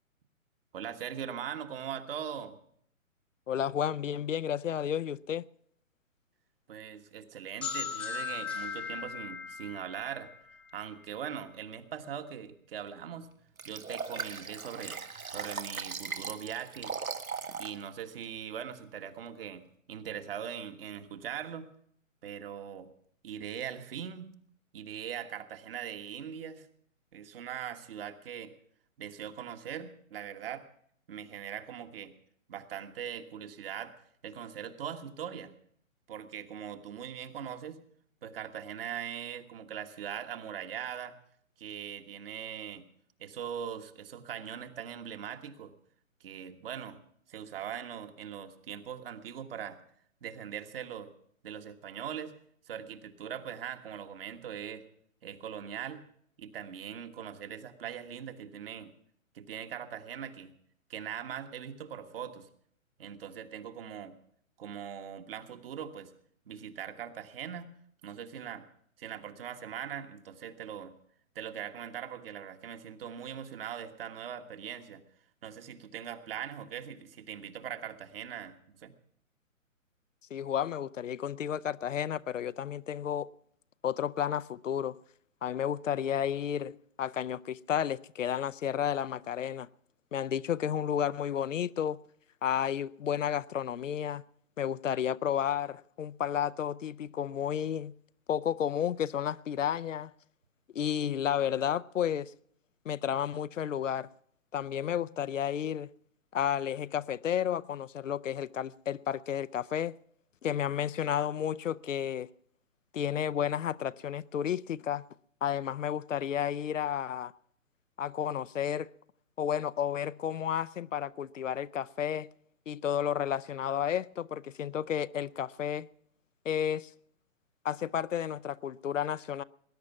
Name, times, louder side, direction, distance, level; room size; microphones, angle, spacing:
voice 1, 0.7-2.6 6.7-10.3 10.7-13.3 13.6-15.0 15.3-16.9 17.6-21.7 22.2-22.9 23.2-24.3 24.7-26.7 27.1-28.5 29.0-30.7 31.1-32.1 32.5-34.0 34.2-35.5 36.1-37.8 38.2-41.1 41.6-42.9 43.2-45.7 46.2-47.0 47.3-49.8 50.2-51.1 51.4-52.3 52.6-54.8 55.2-56.0 56.4-58.9 59.3-60.5 60.9-62.5 63.0-64.2 64.6-66.1 66.4-67.7 68.0-68.7 69.0-70.9 71.3-75.0 75.4-78.9, right 8 dB, 45° right, 1.5 m, -41 dB
voice 2, 3.5-5.5 80.3-83.3 83.8-85.0 85.4-89.7 90.1-92.0 92.4-94.2 94.6-97.9 98.3-100.1 100.7-102.3 102.9-104.1 104.5-105.9 106.3-110.0 110.4-112.3 112.9-115.0 115.4-117.3 118.0-118.9 119.4-122.3 122.7-125.9 126.5-126.9 127.6-129.4, left 9 dB, 65° left, 0.6 m, -32 dB
sound 1, 7.6-11.3, left 6 dB, 5° left, 0.6 m, -38 dB
Liquid, 13.6-17.8 18.2-18.3, right 5 dB, 85° right, 1.7 m, -38 dB
20.0 x 10.5 x 5.9 m
figure-of-eight pair, 140°, 41 cm